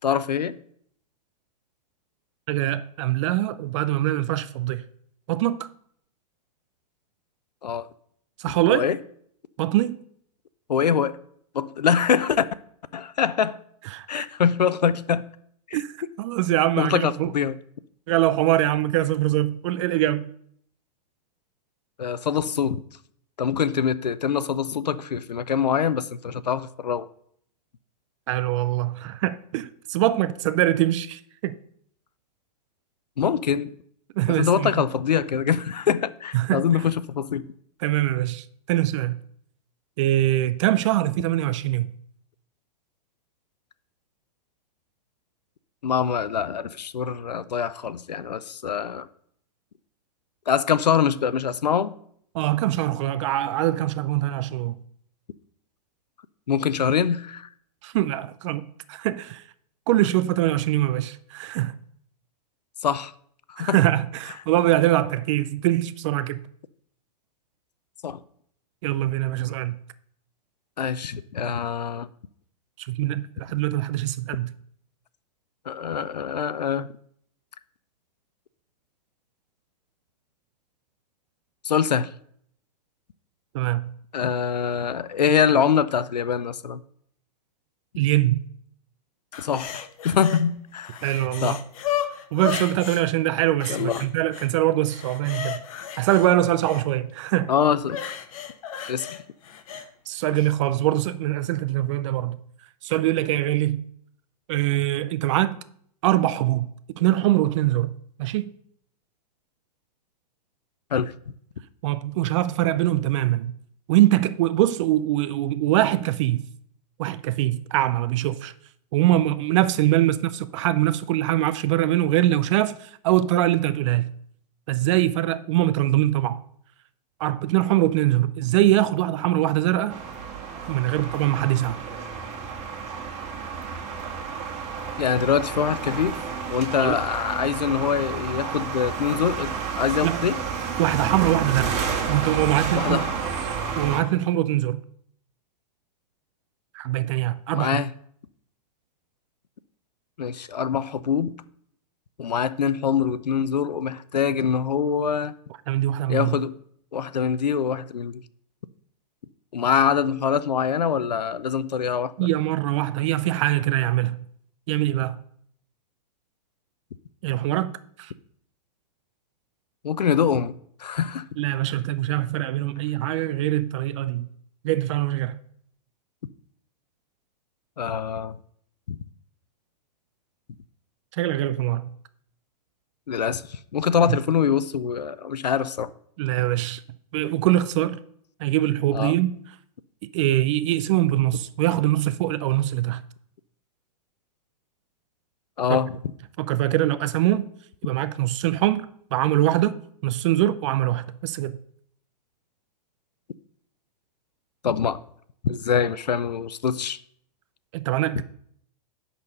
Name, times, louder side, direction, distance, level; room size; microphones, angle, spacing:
voice 1, 0.0-0.5 7.6-7.9 8.7-9.0 10.7-11.2 11.5-12.4 12.9-13.6 14.1-15.2 15.7-15.8 16.8-17.6 22.0-22.8 23.4-27.1 33.2-33.7 34.3-37.5 45.8-49.1 50.5-51.9 56.5-57.5 62.8-63.1 63.5-63.8 68.0-68.2 70.8-72.1 75.7-76.9 81.6-82.1 84.1-86.8 89.4-91.0 91.4-91.6 93.7-94.1 97.5-98.0 98.9-99.1 110.9-111.1 135.0-136.2 136.5-140.4 142.7-143.1 147.5-147.9 150.2-151.3 152.2-155.3 156.1-156.6 156.9-158.2 159.5-162.3 169.8-170.5 170.8-171.3 177.8-178.4 178.9-179.0 183.1-185.9 188.9-189.2 195.6-196.0 204.6-205.0 205.4-207.0, left 7 dB, 80° left, 0.5 m, -24 dB
voice 2, 2.5-4.8 5.3-5.7 8.4-8.9 9.6-10.0 13.9-14.3 15.7-15.9 16.2-17.3 18.1-20.3 28.3-31.6 34.2-34.8 36.3-36.6 37.8-39.2 40.0-41.9 52.3-54.7 57.8-59.4 59.9-61.7 63.6-66.4 68.8-69.8 72.8-74.5 83.5-83.9 88.0-88.4 91.0-91.6 92.3-95.6 96.0-97.5 100.1-102.4 102.8-103.9 104.5-105.6 106.0-107.9 108.2-108.5 111.8-113.5 113.9-116.5 117.0-118.5 118.9-124.1 124.7-126.4 127.2-130.0 130.7-131.8 136.8-137.0 140.0-140.3 140.8-143.0 143.8-144.8 146.7-147.8 155.7-156.3 162.2-164.2 164.7-165.2 167.2-168.1 171.4-174.3 174.6-175.4 181.2-181.8 186.2-186.8 187.1-188.0 188.4-189.4 190.1-193.0 195.7-195.8 196.4-197.4 197.8-198.9 199.1-199.7 200.0-201.6 207.7-208.2, right 14 dB, 50° right, 0.5 m, -23 dB
sound 1, 89.3-90.4 90.8-93.0 93.6-94.5 94.8-96.9 97.8-99.9 100.4-100.5, left 9 dB, 55° left, 1.1 m, -33 dB
Leaving apartment + Bushwick Street + Subway, 129.9-144.0, right 6 dB, 30° right, 2.0 m, -31 dB
10.5 x 4.2 x 6.6 m
figure-of-eight pair, 105°, 21 cm